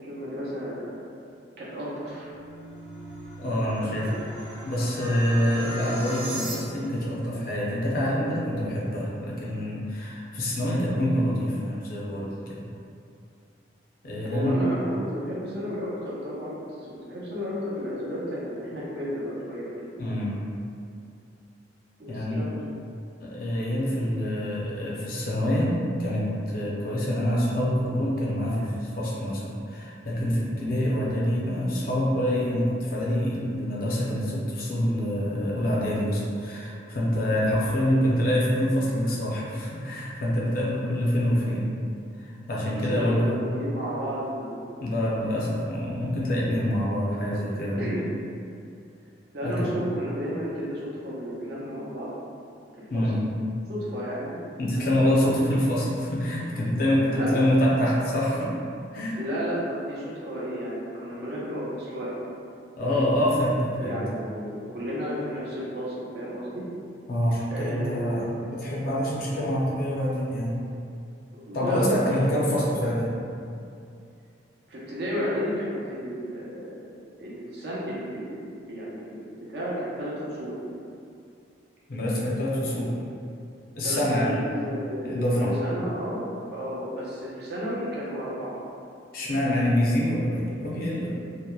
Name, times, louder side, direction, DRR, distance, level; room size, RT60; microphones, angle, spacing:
voice 1, 0.0-0.9 1.6-2.3 3.8-4.3 10.7-10.8 14.3-19.9 22.0-22.6 37.8-38.1 42.7-44.7 47.2-47.4 47.8-48.0 49.3-52.1 52.7-53.1 53.7-54.3 54.8-55.3 57.1-57.3 59.2-62.2 62.9-63.1 63.8-66.7 67.5-68.5 71.3-72.2 72.5-72.6 74.7-76.9 77.2-80.8 82.4-82.8 83.8-88.6, equal, 55° right, -7 dB, 0.6 m, -33 dB
sound 1, 2.1-7.0, equal, 25° right, 0.8 m, -38 dB
voice 2, 3.4-4.1 4.6-12.7 14.0-14.6 20.0-20.4 22.1-22.4 23.2-25.7 26.0-41.7 42.2-43.3 44.8-47.8 49.4-49.8 52.9-53.2 54.6-58.5 58.9-59.2 62.8-64.1 67.1-70.6 71.5-73.1 81.9-82.9 83.7-84.3 85.0-85.5 89.1-91.1, equal, 50° left, -5 dB, 0.5 m, -26 dB
2.7 x 2.0 x 2.2 m, 2.4 s
head